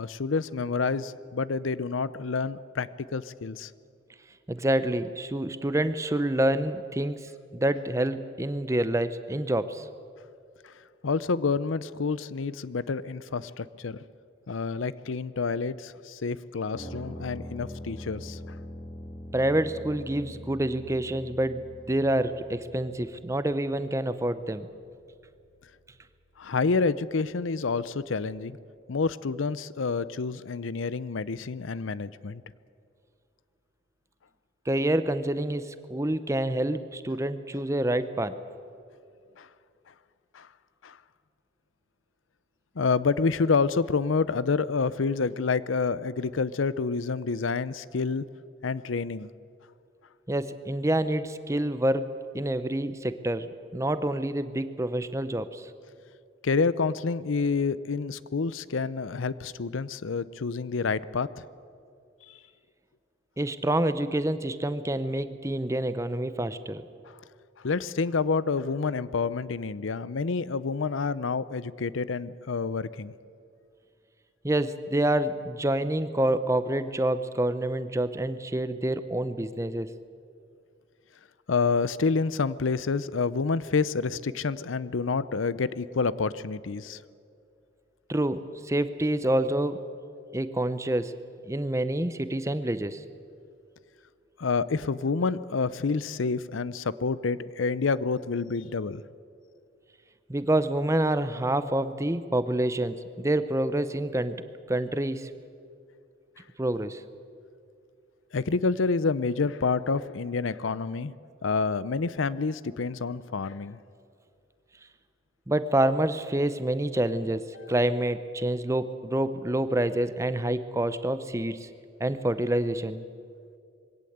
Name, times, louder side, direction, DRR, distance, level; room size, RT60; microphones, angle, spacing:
voice 1, 0.0-3.7 10.6-10.7 11.0-14.0 14.5-18.4 26.4-28.6 28.9-32.4 39.4-39.5 40.3-40.5 40.8-41.0 42.8-48.2 48.6-49.3 56.4-61.3 67.6-73.1 81.5-87.0 94.4-99.0 108.3-111.1 111.4-113.8, left 4 dB, 90° left, 17 dB, 0.6 m, -28 dB
voice 2, 4.5-9.9 19.3-24.7 34.7-38.4 50.3-55.7 63.4-66.8 74.4-79.9 88.1-89.8 90.3-91.1 91.5-93.0 100.3-104.4 104.7-105.3 106.6-107.0 115.5-121.7 122.0-123.0, right 1 dB, 15° right, 12 dB, 0.6 m, -27 dB
sound 1, 16.7-28.4, equal, 35° left, 2.5 m, -45 dB
21.5 x 17.0 x 8.1 m, 2.4 s
head